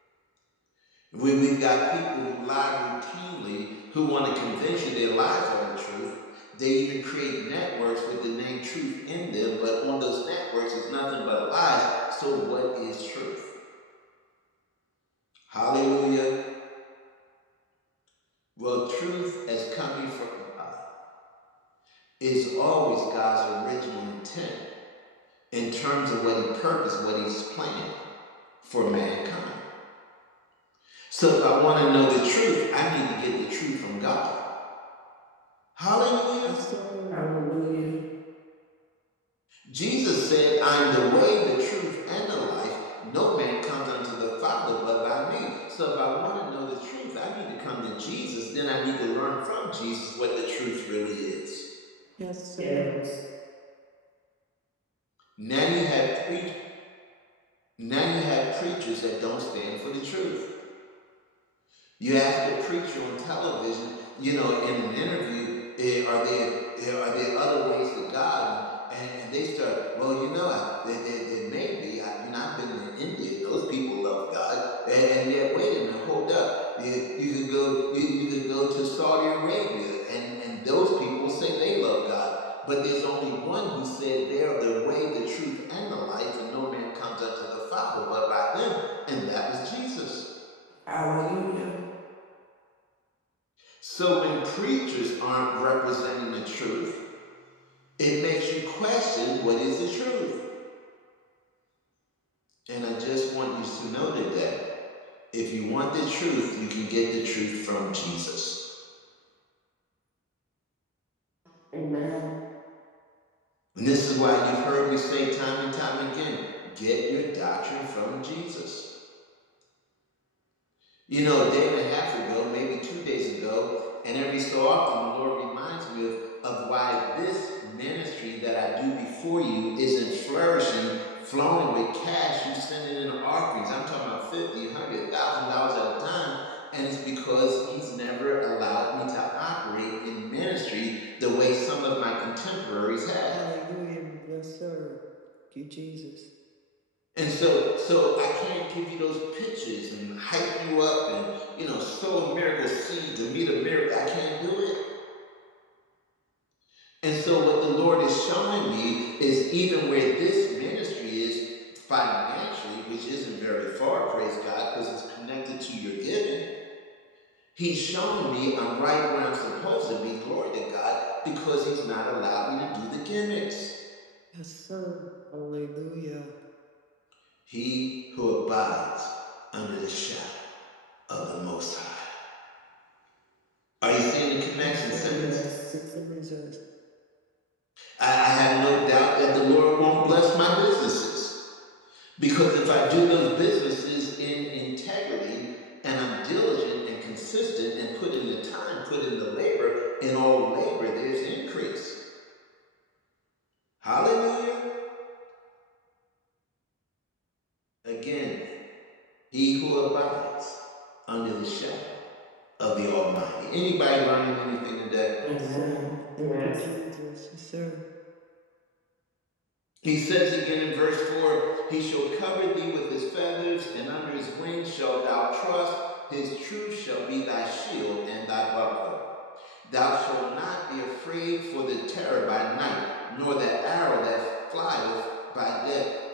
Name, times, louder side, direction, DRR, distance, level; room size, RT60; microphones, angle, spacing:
voice 1, 1.1-3.7 3.9-6.1 6.3-13.3 15.5-16.3 18.6-20.2 20.6-20.7 22.2-24.5 25.5-27.9 28.6-29.5 30.9-34.3 35.8-36.6 39.6-51.6 55.4-56.5 57.8-60.4 62.0-65.5 65.8-66.5 66.8-68.6 68.9-74.6 74.8-76.5 76.8-82.3 82.6-88.7 89.1-90.2 93.8-96.9 98.0-100.3 102.7-104.6 105.3-108.5 113.8-116.4 116.8-118.8 121.1-123.7 124.0-126.1 126.4-130.9 131.3-136.3 136.7-143.4 147.2-154.8 157.0-161.4 161.9-166.4 167.6-171.0 171.2-173.7 177.5-177.9 178.1-179.1 179.5-180.4 181.1-182.2 183.8-185.1 187.8-191.3 191.9-195.4 195.8-201.9 203.8-204.6 207.8-208.3 209.3-210.5 211.1-211.9 212.6-215.1 219.8-221.4 221.7-225.7 226.1-229.0 229.4-232.8 233.1-235.0 235.3-235.8, left 1 dB, 65° left, -3 dB, 0.7 m, -26 dB
voice 2, 36.5-37.4 52.2-53.0 143.3-145.0 145.6-146.3 174.3-176.3 184.6-185.3 185.7-186.6 215.2-217.8, right 2 dB, 35° right, 3 dB, 0.4 m, -36 dB
voice 3, 37.1-38.0 52.6-53.1 90.9-91.8 111.7-112.3 185.1-185.5 215.2-216.5, right 1 dB, 10° right, -8 dB, 1.1 m, -29 dB
6.3 x 2.3 x 3.4 m, 2.1 s
head